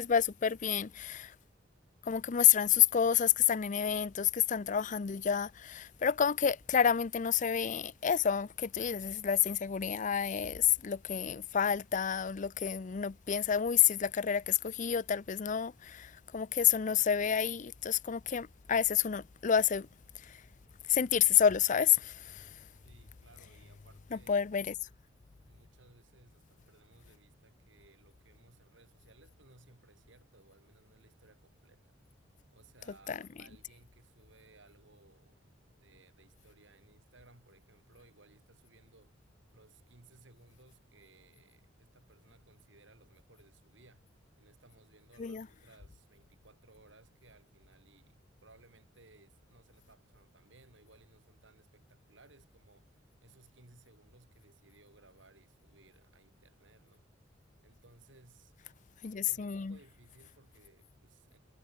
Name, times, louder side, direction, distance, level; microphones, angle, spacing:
voice 1, 0.0-1.3 2.0-19.9 20.2-20.4 20.9-22.5 24.3-24.7 33.1-33.2 45.2-45.5 59.0-59.8, left 8 dB, 40° left, 0.5 m, -29 dB
voice 2, 22.8-24.5 25.4-32.0 32.5-39.1 39.5-44.1 44.4-57.1 57.6-58.5 59.2-61.4, right 2 dB, 75° right, 4.6 m, -62 dB
head